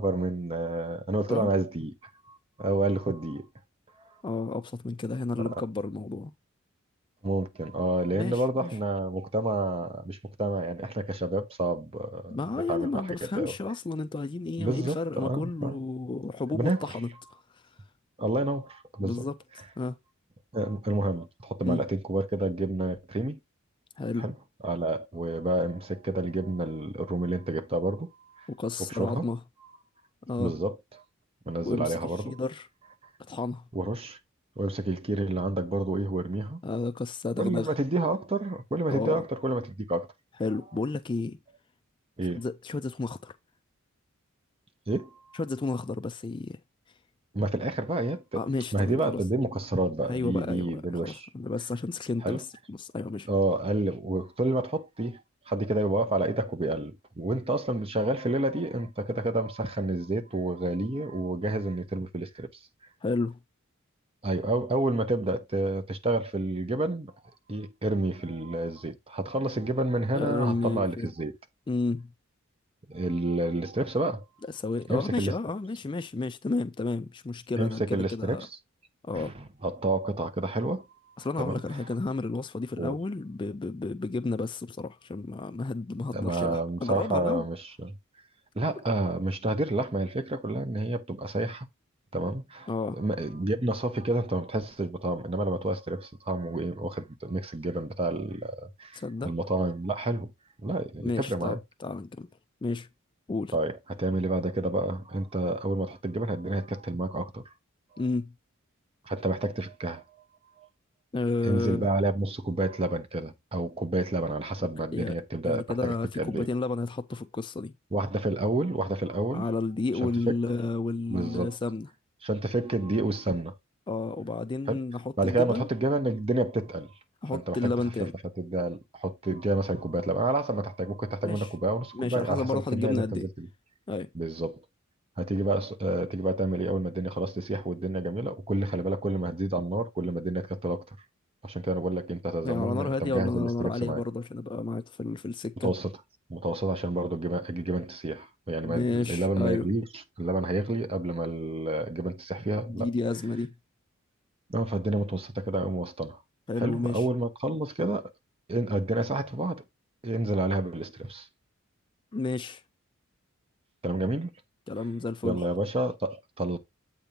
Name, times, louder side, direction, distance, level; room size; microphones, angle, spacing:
voice 1, 0.0-1.9 2.3-3.5 5.4-5.6 7.2-12.4 12.7-13.5 14.6-15.8 16.5-16.9 18.2-19.2 20.5-23.4 24.2-24.3 24.6-28.5 28.9-29.2 30.4-30.8 31.5-32.4 33.7-34.2 34.6-36.6 37.4-40.1 42.2-42.4 44.9-45.4 47.3-48.4 48.7-51.3 52.2-52.4 53.3-55.2 55.5-62.5 64.2-67.1 67.5-71.4 72.9-74.2 74.9-75.3 77.6-78.5 79.1-80.9 81.4-81.6 82.8-82.9 86.1-88.0 88.5-91.7 92.1-100.3 100.6-101.6 103.5-107.4 109.1-110.0 110.6-110.7 111.4-116.5 117.9-119.5 120.0-120.1 121.1-121.6 122.2-123.6 124.7-124.8 125.2-126.9 127.3-127.7 128.0-128.1 128.4-133.5 134.1-134.6 135.2-140.8 141.4-144.0 145.6-145.9 146.3-149.8 150.2-152.9 154.5-156.2 156.6-158.0 158.5-159.6 160.0-161.3 163.8-164.3 165.2-166.6, right 2 dB, 30° right, 0.8 m, -29 dB
voice 2, 4.2-6.3 8.1-8.7 12.3-17.1 19.0-19.3 19.8-20.0 21.6-21.8 24.0-24.3 28.5-29.4 30.3-30.5 31.6-32.0 32.2-32.7 33.3-33.6 36.6-37.7 38.9-39.2 40.4-41.4 42.3-43.3 45.3-46.6 48.3-49.2 50.1-53.3 63.0-63.4 70.1-71.1 71.7-72.1 74.5-78.5 79.0-79.3 81.2-87.4 92.7-93.0 98.9-99.3 101.0-102.3 102.6-102.9 103.3-103.6 108.0-108.3 111.1-111.9 114.9-115.1 115.4-117.7 119.3-121.9 123.9-125.7 127.2-128.1 131.2-131.5 131.9-133.3 133.9-134.1 142.4-145.7 148.6-149.7 152.6-153.5 156.5-157.1 162.1-162.6 164.7-165.4, left 3 dB, 25° left, 0.3 m, -31 dB
8.0 x 2.9 x 5.1 m
head